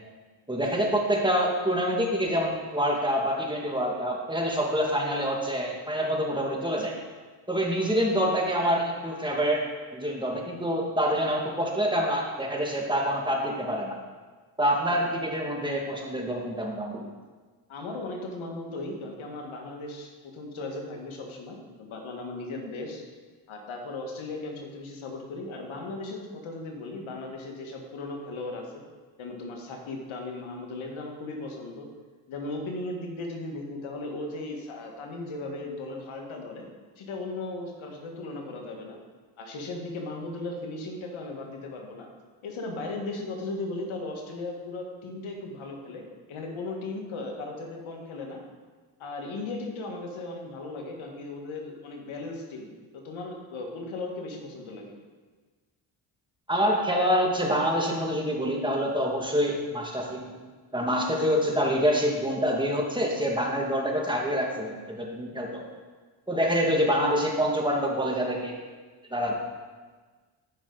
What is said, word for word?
তো দেখা যায় প্রত্যেকটা টুর্নামেন্টে ক্রিকেট যেমন ওয়ার্ল্ড কাপ বা টি টোয়েন্টি ওয়ার্ল্ড কাপ এখানে সবগুলো ফাইনালে হচ্ছে ফাইনাল পর্যন্ত মোটামুটি চলে যায়। তবে নিউজিল্যান্ড দলটাকে আমার একটু ফেভারিট নিউজিল্যান্ড দলটা, কিন্তু তাদের জন্য আমার খুব কষ্ট হয়, কারণ দেখা যায় সে তার কোনো কাপ দিতে পারে না। তো আপনার ক্রিকেটের মধ্যে পছন্দের দল কোনটা? মোটামুটি আমারও অনেকটা তোমার মতোই, তবে আমার বাংলাদেশ প্রথম চয়েসে থাকবে সবসময়, বাংলা আমার নিজের দেশ। আর তারপর অস্ট্রেলিয়াকে আমি সবচেয়ে বেশি সাপোর্ট করি। আর বাংলাদেশের কথা যদি বলি, বাংলাদেশের যেসব পুরনো খেলোয়াড় আছে যেমন তোমার সাকিব, তামিম, মাহমুদুল্লাহ, এদের আমার খুবই পছন্দ। যেমন ওপেনিং এর দিক দিয়ে যদি দেখি, তাহলে ও যে সা- তামিম যেভাবে দলের হালটা ধরে, সেটা অন্য কারোর সাথে তুলনা করা যাবে না। আর শেষের দিকে মাহমুদুল্লাহ ফিনিশিংটাকে আমি বাদ দিতে পারবো না। এছাড়া বাইরের দেশের কথা যদি বলি, তাহলে অস্ট্রেলিয়া পুরো টিমটাই খুব ভালো খেলে। এখানে কোনো টিম কারোর চাইতে কম খেলে না। আর ইন্ডিয়া টিমটা আমার কাছে অনেক ভালো লাগে, কারণ কি ওদের অনেক ব্যালেন্স টিম। তো তোমার আহ, কোন খেলোয়াড়কে বেশি পছন্দ লাগে? আমার খেলা হচ্ছে বাংলাদেশের মধ্যে যদি বলি তাহলে তো অবশ্যই মাশরাফি। কারণ মাশরাফি হচ্ছে তার লিডারশিপ গুণটা দিয়ে হচ্ছে সে বাংলাদেশ দলটাকে হচ্ছে আগিয়ে রাখছে, এটা তুমি খেলতো। তো দেখা যেত যে বাংলাদেশের পঞ্চপাণ্ডব বলে যাদেরকে, তারা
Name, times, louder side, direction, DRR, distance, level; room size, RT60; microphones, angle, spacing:
voice 1, 0.5-7.0 7.5-9.7 9.9-14.0 14.6-17.1 56.5-60.3 60.7-65.6 66.3-68.6 69.1-69.4, equal, 10° right, -1 dB, 2.1 m, -26 dB
voice 2, 17.7-23.0 23.5-28.8 29.2-31.9 32.3-36.7 37.0-39.0 39.4-42.1 42.4-46.0 46.3-48.4 49.0-55.0, left 2 dB, 80° left, 1 dB, 1.9 m, -37 dB
14.0 x 5.9 x 4.0 m, 1.4 s
cardioid pair, 65°, 47 cm